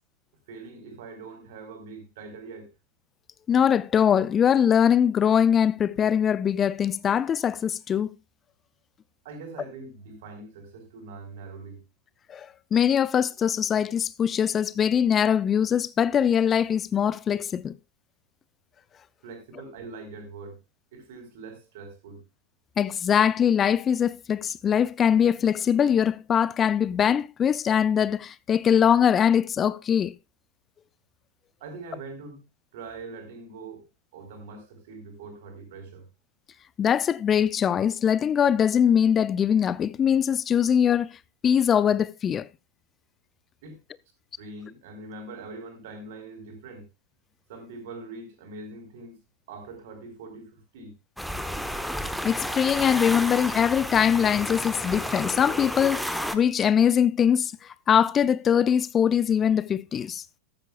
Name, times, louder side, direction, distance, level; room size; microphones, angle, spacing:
voice 1, 0.5-2.7 9.2-11.8 19.2-20.6 20.9-22.2 31.6-32.4 32.7-33.8 34.1-36.1 43.6-43.8 44.4-46.9 47.5-49.2 49.5-50.9, right 3 dB, 55° right, 4.5 m, -42 dB
voice 2, 3.5-8.1 12.3-17.7 22.8-30.1 36.8-41.1 41.4-42.5 52.2-60.2, left 8 dB, 25° left, 0.6 m, -22 dB
sound 1, 51.2-56.4, equal, ahead, 1.1 m, -31 dB
14.0 x 13.0 x 2.4 m
figure-of-eight pair, 90°, 0 cm